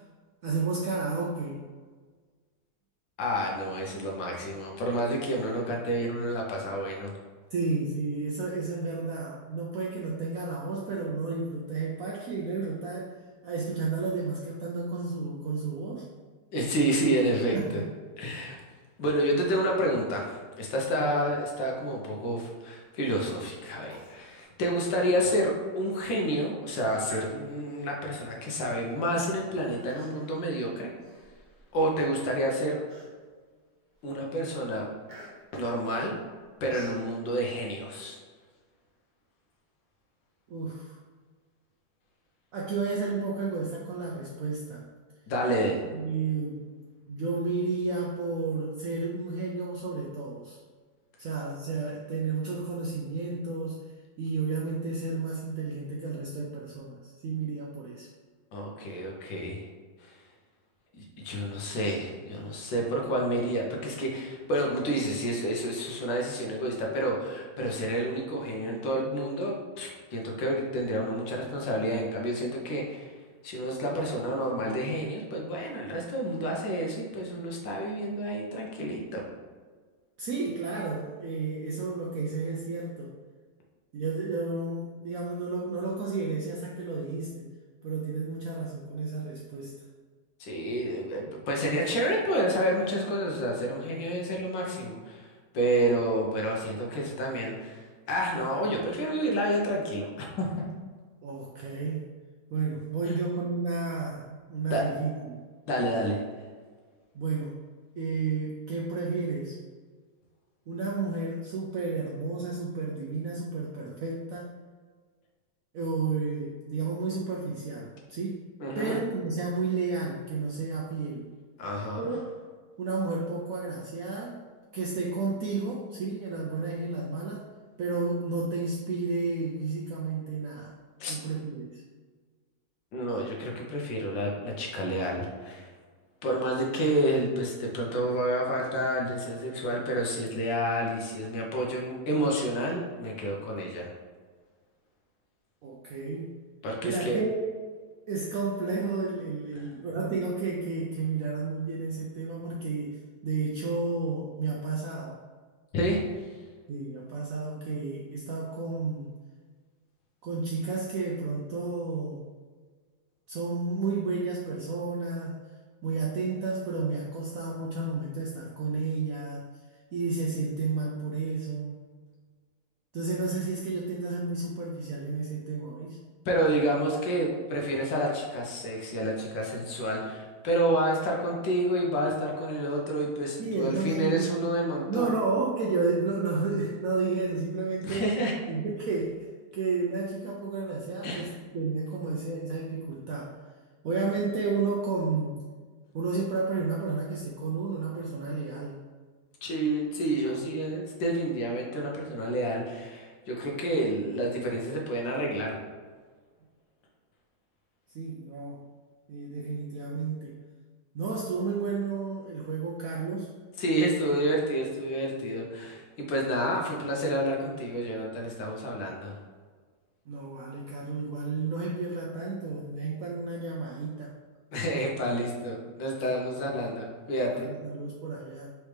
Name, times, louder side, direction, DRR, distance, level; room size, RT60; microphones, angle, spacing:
voice 1, 0.4-1.6 7.5-13.1 13.4-16.1 17.5-17.9 21.0-21.1 40.5-41.0 42.5-44.9 45.8-46.6 47.1-50.6 51.2-53.8 54.2-58.1 80.2-83.1 83.9-87.5 87.8-89.9 101.2-102.1 102.5-105.4 107.1-107.6 108.0-109.6 110.7-114.5 115.7-118.4 118.8-121.3 122.0-122.3 122.8-124.4 124.7-127.4 127.8-130.7 131.1-131.8 145.6-146.3 146.8-147.5 148.1-155.2 156.7-159.1 160.2-162.2 163.3-165.4 165.8-169.4 169.9-171.7 172.9-176.0 183.4-184.4 184.9-188.1 188.5-189.3 189.5-193.3 193.8-195.4 195.9-198.8 200.2-200.4 207.9-208.6 209.1-210.3 210.9-213.3 220.1-224.1 226.4-226.5 227.3-228.5, right 4 dB, 75° right, -2 dB, 0.7 m, -32 dB
voice 2, 3.2-7.1 16.5-17.8 18.2-18.6 19.0-30.9 31.7-32.8 34.0-34.9 35.5-36.1 36.6-38.2 45.3-45.8 58.5-59.6 60.0-60.1 60.9-73.1 73.4-79.2 90.4-100.6 104.7-104.8 105.7-106.2 118.6-119.0 121.6-122.1 131.0-131.2 132.9-135.7 136.2-143.9 146.6-147.2 149.6-149.7 155.7-156.0 176.2-185.2 187.8-188.3 191.0-191.3 199.4-205.6 213.6-219.2 224.5-227.5, right 1 dB, 85° left, 0 dB, 1.6 m, -29 dB
Human voice, 23.9-24.2 24.5-24.6 25.2-25.3 25.8-26.1 27.0-27.8 28.5-28.8 29.8-30.4 30.8-31.8 32.3-32.4 32.9-33.4 33.9-34.2 34.4-37.0, equal, 40° right, 1.1 m, -50 dB
4.7 x 3.1 x 3.2 m, 1.5 s
omnidirectional pair, 1.9 m